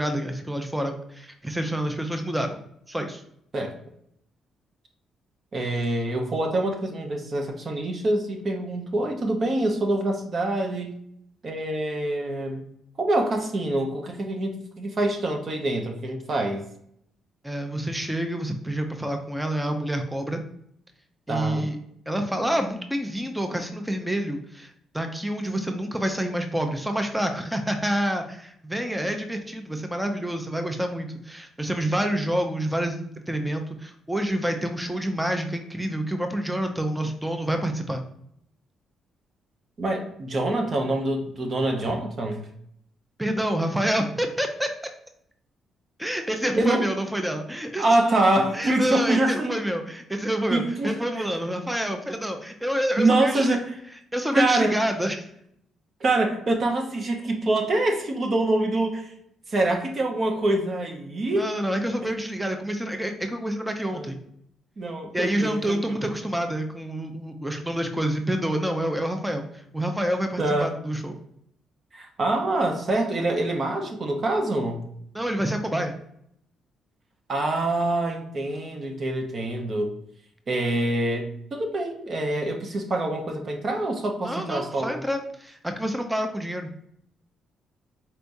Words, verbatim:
que ficam lá de fora recepcionando as pessoas mudaram. Só isso. É. É, eu vou até uma um desses recepcionistas e pergunto: Oi, tudo bem? Eu sou novo na cidade. É, Como é o cassino? O que, é que a gente o que que faz tanto aí dentro? O que a gente faz? É, você chega, você pediu pra falar com ela, é uma mulher cobra, Tá. e ela fala: Ah, muito bem-vindo ao Cassino Vermelho, daqui onde você nunca vai sair mais pobre, só mais fraco. Venha, é divertido, vai ser maravilhoso, você vai gostar muito. Nós temos vários jogos, vários entretenimento. Hoje vai ter um show de mágica incrível que o próprio Jonathan, o nosso dono, vai participar. Mas Jonathan, o nome do, do dono é Jonathan? Perdão, Rafael. Esse erro Ele foi meu, não. não foi dela. Ah, tá. Por isso Não, esse erro foi meu. Esse erro foi meu. Reformulando, Rafael, perdão. Eu, eu, eu sou meio, Nossa, já- eu sou meio cara, desligada. cara, eu tava assim, gente, que plot é esse que mudou o nome do. Será que tem alguma coisa aí? Não, não, não, é que eu sou meio desligada. Eu comecei, é é que eu comecei a lembrar aqui ontem. Não, E aí eu já não tô, eu não tô muito perfeito. acostumada com o, o, o nome das coisas. Me perdoa. Não, é, o- é o Rafael. O Rafael vai participar Tá. do show. Ah, certo. Ele, é- ele é mágico, no caso? Não, ele vai ser a cobaia. Ah, entendo, entendo, entendo. É, tudo bem. É, eu preciso pagar alguma coisa pra entrar ou só posso Não, entrar não, só só? entrar. Aqui você não paga com dinheiro.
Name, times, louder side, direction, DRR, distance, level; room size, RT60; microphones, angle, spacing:
voice 1, 0.0-2.6 2.9-3.2 17.4-20.4 21.3-21.8 22.1-33.0 33.3-38.0 43.2-44.7 46.0-47.9 48.5-53.6 54.1-55.2 61.4-64.2 65.1-71.2 75.1-76.0 84.2-86.7, right 1 dB, 5° right, 5 dB, 0.6 m, -28 dB
voice 2, 5.5-10.9 11.4-12.6 13.0-16.6 21.3-21.7 39.8-42.5 46.6-46.9 47.8-49.6 50.5-51.3 53.0-53.8 54.3-54.8 56.0-59.1 59.5-61.5 63.9-64.1 64.8-66.1 70.4-70.7 71.9-74.9 77.3-79.9 80.5-85.0, right 2 dB, 45° right, 3 dB, 0.8 m, -25 dB
4.4 x 3.4 x 2.6 m, 0.70 s
cardioid pair, 90°, 0 cm